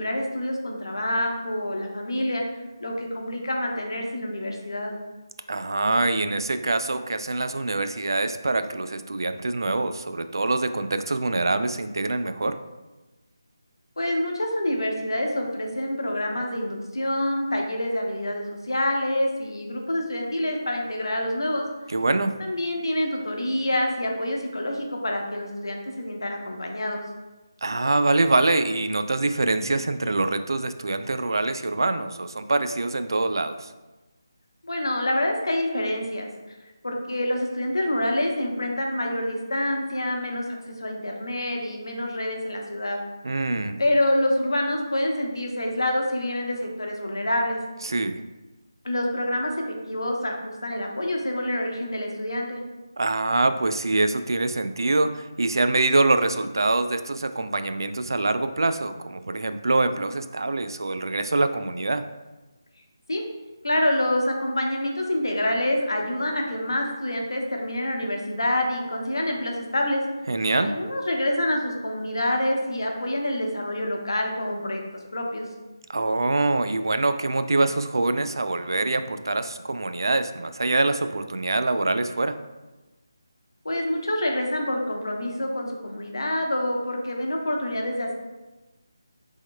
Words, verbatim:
estudios con trabajo, la familia, lo que complica mantenerse en la universidad. Ajá, y en ese caso, ¿qué hacen las universidades para que los estudiantes nuevos, sobre todo los de contextos vulnerables, se integren mejor? Pues muchas universidades ofrecen programas de inducción, talleres de habilidades sociales y grupos estudiantiles para integrar a los nuevos. Qué bueno. También tienen tutorías y apoyo psicológico para que los estudiantes se sientan acompañados. Ah, vale, vale. ¿Y notas diferencias entre los retos de estudiantes rurales y urbanos, o son parecidos en todos lados? Bueno, la verdad es que hay diferencias, porque los estudiantes rurales se enfrentan mayor distancia, menos acceso a internet y menos redes en la ciudad. Mm, Pero los urbanos pueden sentirse aislados si vienen de sectores vulnerables. sí. Los programas efectivos ajustan el apoyo según el origen del estudiante. Ah, pues sí, eso tiene sentido. ¿Y se han medido los resultados de estos acompañamientos a largo plazo, como por ejemplo empleos estables o el regreso a la comunidad? Sí, claro, los acompañamientos integrales ayudan a que más estudiantes terminen la universidad y consigan empleos estables. Genial. Algunos regresan a sus comunidades y apoyan el desarrollo local con proyectos propios. Oh, y bueno, ¿qué motiva a esos jóvenes a volver y aportar a sus comunidades, más allá de las oportunidades laborales fuera? Pues muchos regresan por compromiso con su comunidad o porque ven oportunidades de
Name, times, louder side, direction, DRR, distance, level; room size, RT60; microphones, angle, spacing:
voice 1, 0.0-2.5 2.8-4.9 14.0-21.6 22.4-27.0 34.6-36.6 36.8-43.0 43.8-47.6 48.8-49.5 49.9-52.6 63.1-63.2 63.6-70.0 70.6-74.8 75.1-75.5 83.6-88.1, left 1 dB, 80° left, 1 dB, 0.9 m, -27 dB
voice 2, 5.5-12.6 21.9-22.4 27.6-33.7 43.2-43.8 47.8-48.2 53.0-62.0 70.3-70.7 75.9-82.4, right 2 dB, 70° right, 10 dB, 0.3 m, -24 dB
6.0 x 3.6 x 2.2 m, 1.1 s
figure-of-eight pair, 160°, 2 cm